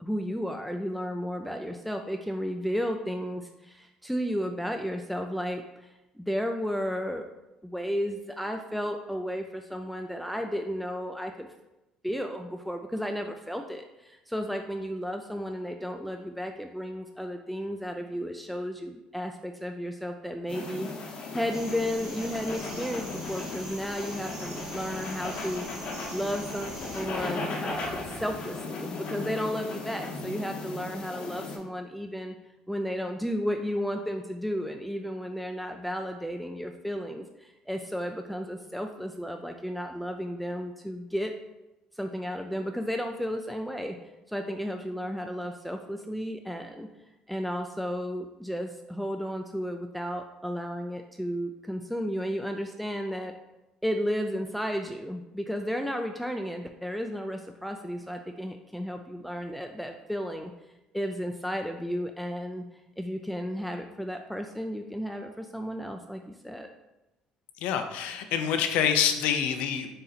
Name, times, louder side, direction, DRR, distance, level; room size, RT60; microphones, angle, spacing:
voice 1, 0.0-5.9 6.2-7.3 7.6-11.5 12.0-25.7 26.1-32.4 32.7-41.3 41.9-44.0 44.3-46.9 47.3-53.3 53.8-60.5 60.9-62.6 63.0-66.7, equal, ahead, 4 dB, 0.3 m, -33 dB
sound 1, 20.5-31.6, left 3 dB, 55° left, 0.9 m, -36 dB
sound 2, 21.5-27.0, right 1 dB, 25° right, 1.1 m, -44 dB
voice 2, 67.6-69.9, left 8 dB, 80° left, 7 dB, 0.4 m, -26 dB
4.2 x 2.6 x 4.0 m, 0.98 s
supercardioid pair, 90°, 2 cm